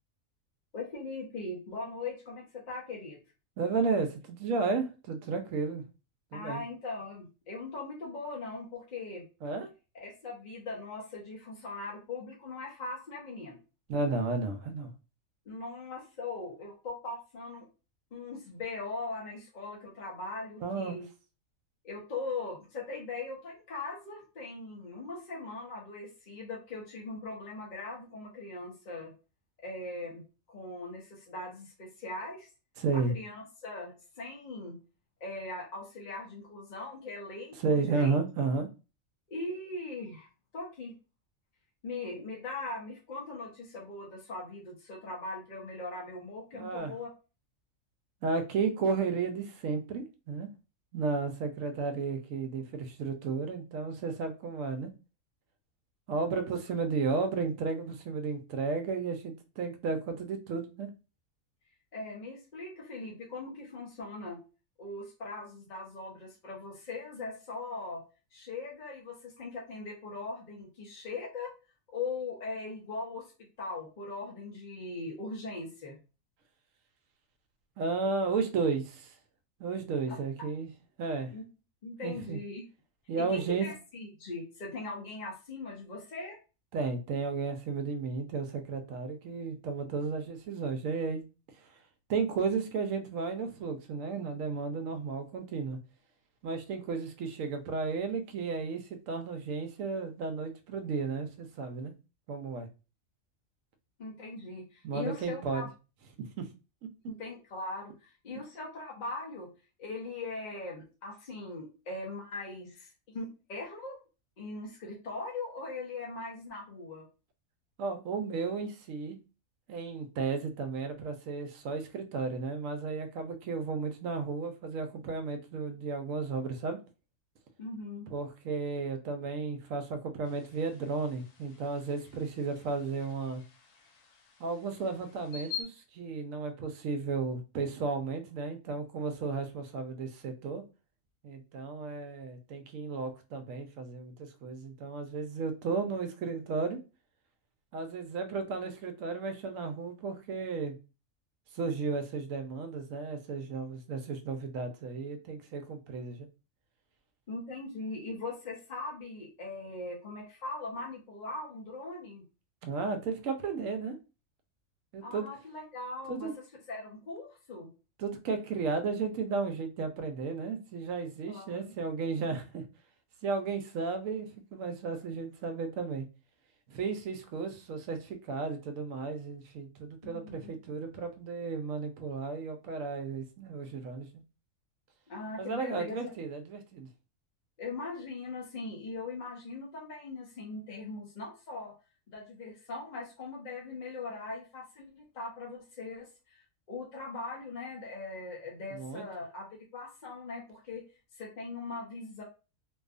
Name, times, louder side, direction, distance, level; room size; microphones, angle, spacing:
voice 1, 0.7-3.2 6.3-9.3 9.9-13.6 15.5-17.7 18.1-21.1 21.8-29.1 29.6-32.5 32.9-34.8 35.2-38.1 39.3-40.3 40.5-40.9 41.8-47.1 61.9-64.4 64.8-68.0 68.3-71.5 71.9-73.2 73.6-76.0 80.1-80.2 81.3-81.5 81.8-82.6 83.2-86.4 104.0-105.7 107.1-109.5 109.8-114.0 114.4-117.1 127.6-128.1 157.3-162.2 165.0-167.7 171.3-171.5 180.0-180.6 185.1-186.1 187.6-191.7 192.1-196.4 196.7-200.8 201.1-202.2, left 3 dB, 50° left, 0.5 m, -40 dB
voice 2, 3.6-5.8 6.3-6.6 9.4-9.7 13.9-14.9 20.6-21.0 32.8-33.1 37.6-38.7 46.5-46.9 48.2-50.5 50.9-54.9 56.1-60.9 77.8-79.2 79.6-80.7 81.0-81.3 82.0-82.4 83.1-83.7 86.7-91.2 92.1-95.8 96.4-101.9 102.3-102.7 104.8-105.7 106.2-106.5 117.8-119.2 119.7-126.8 128.1-133.4 134.4-140.6 141.2-146.8 147.7-150.7 151.5-156.3 162.6-164.0 164.9-165.3 166.1-166.3 168.0-172.6 173.2-176.1 176.7-184.2 185.4-186.9 198.7-199.0, right 4 dB, 75° right, 0.9 m, -33 dB
sound 1, 130.2-135.6, left 7 dB, 75° left, 1.0 m, -46 dB
2.6 x 2.3 x 2.4 m
omnidirectional pair, 1.4 m